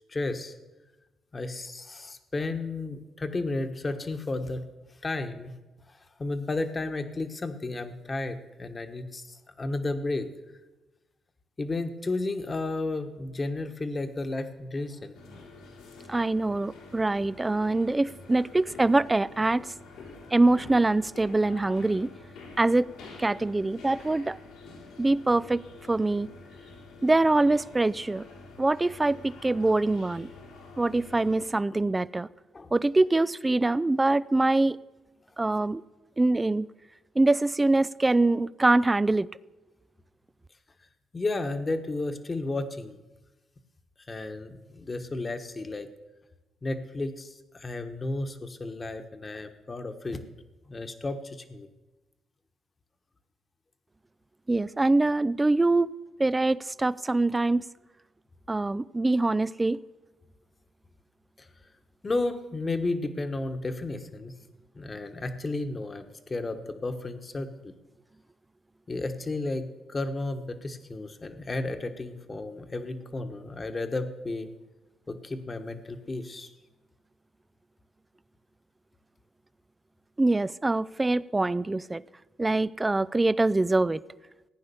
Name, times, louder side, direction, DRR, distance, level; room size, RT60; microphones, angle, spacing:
voice 1, 0.1-0.5 1.3-4.7 5.0-5.5 5.9-10.3 11.6-15.2 32.5-32.7 41.1-43.0 44.1-45.9 46.6-50.2 50.7-51.7 61.4-61.5 62.0-64.3 64.7-67.7 68.9-74.5 75.1-76.5, left 2 dB, 30° left, 9 dB, 1.3 m, -33 dB
sound 1, 15.1-31.4, left 3 dB, 90° left, 3.8 m, -47 dB
voice 2, 16.1-19.7 20.3-22.1 22.6-22.9 23.2-24.4 25.0-25.6 25.9-26.3 27.0-28.2 28.6-30.3 30.8-32.3 32.7-34.8 35.4-35.8 36.2-36.7 37.2-39.3 54.5-55.9 56.2-57.6 58.5-59.8 80.2-82.0 82.4-84.0, right 2 dB, 15° right, 19 dB, 0.4 m, -24 dB
15.0 x 9.6 x 7.0 m, 1.1 s
cardioid pair, 90°, 0 cm